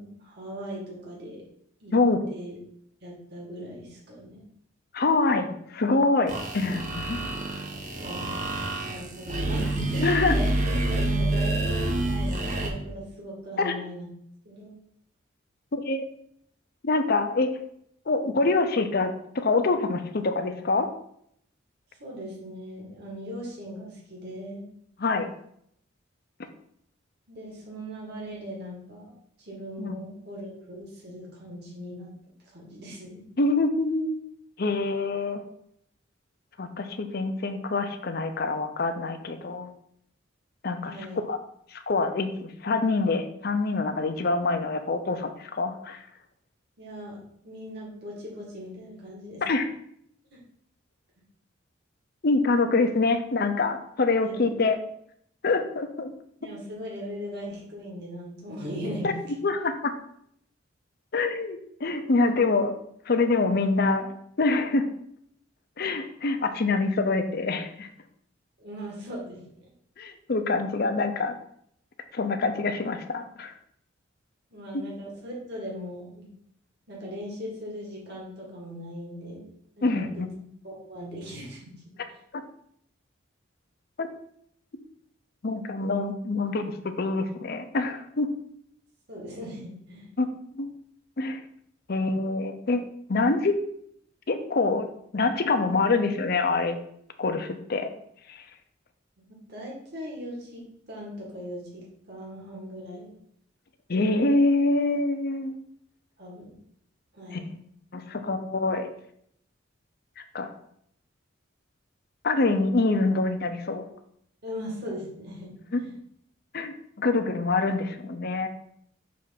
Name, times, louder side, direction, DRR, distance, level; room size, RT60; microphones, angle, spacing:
voice 1, 0.0-1.4 1.8-1.9 2.3-2.6 3.0-4.5 8.0-8.5 8.8-10.6 10.9-14.1 14.4-14.8 22.0-24.7 27.3-29.1 29.4-32.1 32.5-33.2 40.9-41.2 46.8-47.2 47.4-49.4 50.3-50.4 54.2-54.6 56.4-59.1 59.4-59.5 68.6-69.7 74.5-76.3 76.9-79.5 79.8-80.2 80.6-81.7 89.1-90.1 99.5-100.6 100.9-103.2 106.2-106.6 107.1-107.5 114.4-115.5 115.8-115.9, equal, 55° right, -3 dB, 2.0 m, -39 dB
voice 2, 1.9-2.2 4.9-7.2 10.0-10.4 13.6-13.7 15.7-16.1 16.8-17.5 18.1-20.9 25.0-25.3 29.8-29.9 33.4-34.2 34.6-35.4 36.6-39.7 40.6-40.9 41.3-41.4 41.7-46.0 49.4-49.6 52.2-54.8 55.4-56.1 59.0-59.1 59.4-59.9 61.1-62.7 63.1-64.9 65.8-67.9 70.0-71.3 72.1-73.5 79.8-80.3 84.0-84.1 85.4-88.3 90.2-90.3 90.6-90.7 91.2-91.4 91.9-92.8 93.1-93.6 94.3-94.9 95.1-96.8 97.2-97.9 98.3-98.4 103.9-105.5 107.3-107.6 107.9-108.9 110.2-110.5 112.2-113.9 115.7-115.8 116.5-118.5, left 3 dB, 50° left, 8 dB, 0.6 m, -25 dB
sound 1, 6.3-12.7, right 2 dB, 40° right, 1.0 m, -28 dB
6.3 x 3.4 x 5.9 m, 0.70 s
head